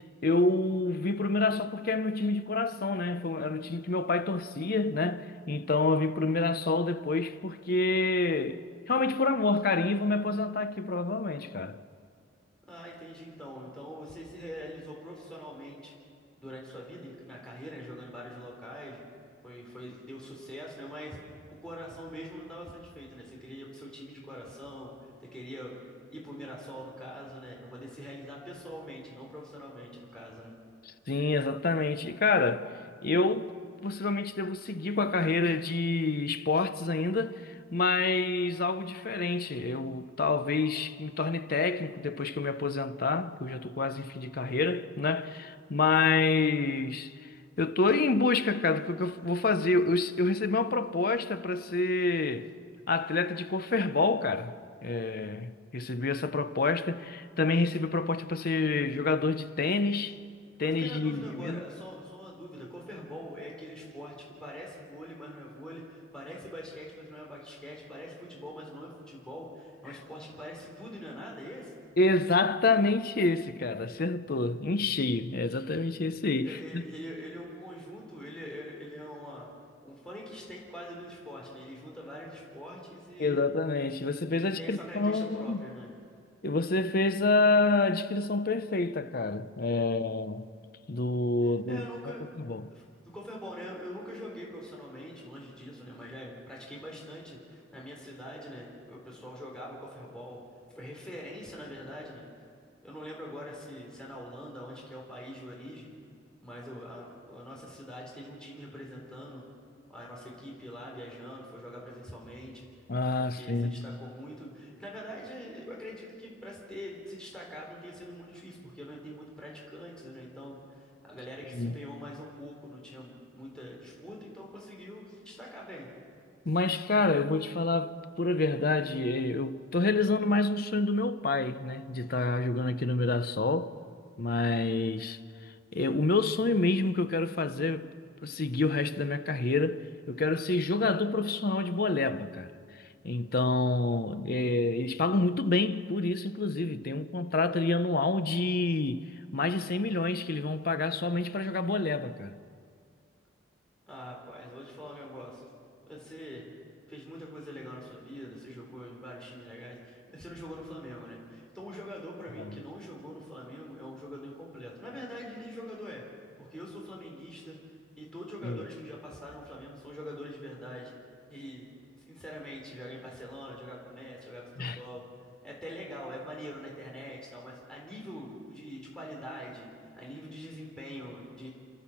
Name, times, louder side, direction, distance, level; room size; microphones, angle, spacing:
voice 1, 0.2-11.8 31.1-32.7 33.0-33.5 33.8-47.1 47.6-52.5 52.9-54.5 54.8-60.1 60.6-61.6 72.0-76.8 83.2-85.7 86.4-90.5 90.9-91.9 92.4-92.7 112.9-113.8 121.5-121.8 126.5-133.7 134.2-135.2 135.7-137.9 138.2-142.5 143.0-149.0 149.3-152.4 162.4-162.6 168.4-168.6 174.6-174.8, left 3 dB, 55° left, 0.8 m, -28 dB
voice 2, 12.7-15.9 16.4-19.0 19.4-21.2 21.5-25.8 26.1-30.5 60.6-71.7 76.4-79.5 79.8-83.4 84.3-85.9 91.7-92.3 92.7-100.4 100.8-102.2 102.8-105.9 106.4-109.5 109.9-112.7 113.2-125.9 153.9-155.4 155.9-156.5 156.9-166.0 166.4-167.6 168.0-170.9 171.3-171.7 172.1-175.0 175.4-179.7 179.9-181.5, equal, 5° left, 3.8 m, -44 dB
28.5 x 13.5 x 7.2 m
head